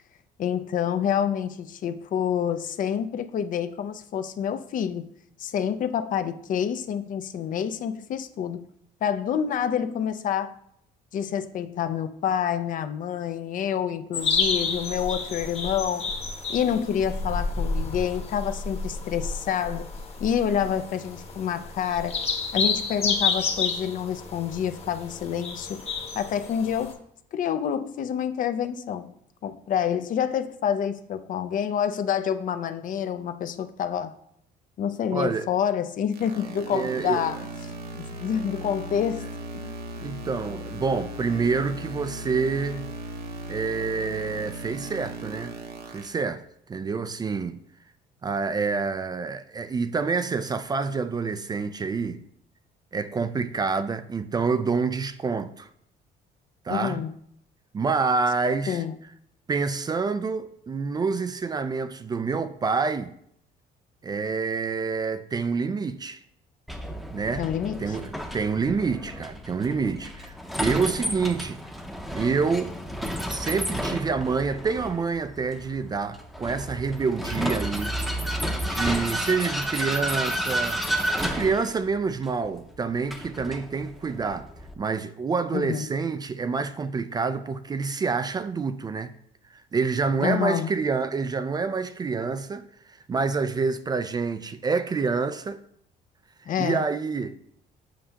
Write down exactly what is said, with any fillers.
Então, realmente, tipo, sempre cuidei como se fosse meu filho. Sempre papariquei, sempre ensinei, sempre fiz tudo. Para do nada ele começar a desrespeitar meu pai, minha mãe, eu, inclusive, o meu outro irmão, e não queria falar com ninguém, estava sempre estressado, e olhava pra gente com uma cara. A gente perguntava as coisas, ele não respondia, ficava em silêncio. Até que um dia eu criei o grupo, fiz uma intervenção para ele. Se já teve que fazer isso com alguém, ou ajudar de alguma maneira, uma pessoa que estava, não sei, meio Olha, fora, assim, do, é, da, do contexto. Então, bom, primeiro que você é, fez certo, né? Fez certo, entendeu? Assim, a, é, é, e também assim, essa fase de adolescente aí é complicada, então eu dou um desconto, tá? Uhum. Mas... Sim. Pensando nos ensinamentos do meu pai, é, tem um limite, né? Tem um limite? Tem, tem um limite, cara, tem um limite. Eu, é o seguinte, eu sempre tive a manha, tenho a manha até de lidar com essa rebeldia aí, de, seja de criança, de criança menos mal, também, que também tem que cuidar. Mas o adolescente uhum. é mais complicado porque ele se acha adulto, né? Ele já não é mais criança, ele já não é mais criança, mas às vezes pra gente é criança. É. E aí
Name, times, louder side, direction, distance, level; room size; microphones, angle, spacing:
voice 1, 0.4-5.1 5.4-8.7 9.0-10.6 11.1-16.1 16.5-19.9 20.2-22.2 22.5-25.8 26.2-27.0 27.3-29.1 29.4-34.1 34.8-37.4 37.9-39.7 56.7-57.1 58.7-58.9 67.4-68.0 85.5-85.9 90.2-90.7 96.5-96.8, left 8 dB, 50° left, 0.5 m, -28 dB
sound 1, 14.1-26.9, left 4 dB, 35° left, 1.2 m, -30 dB
voice 2, 35.1-35.5 36.7-37.2 40.0-42.9 43.5-45.5 45.9-46.4 46.7-47.6 48.2-52.2 52.9-55.7 56.6-57.0 57.7-58.8 59.5-63.1 64.0-66.2 67.1-67.5 67.8-71.6 72.1-72.7 73.3-78.0 78.6-80.8 81.2-84.5 84.8-89.1 89.5-92.6 93.1-95.6 96.4-97.4, right 4 dB, 25° right, 0.3 m, -27 dB
sound 2, 36.1-46.1, right 1 dB, 70° right, 1.0 m, -37 dB
Vehicle, 66.7-84.7, equal, ahead, 0.7 m, -31 dB
7.6 x 5.5 x 2.8 m
cardioid pair, 110°, 17 cm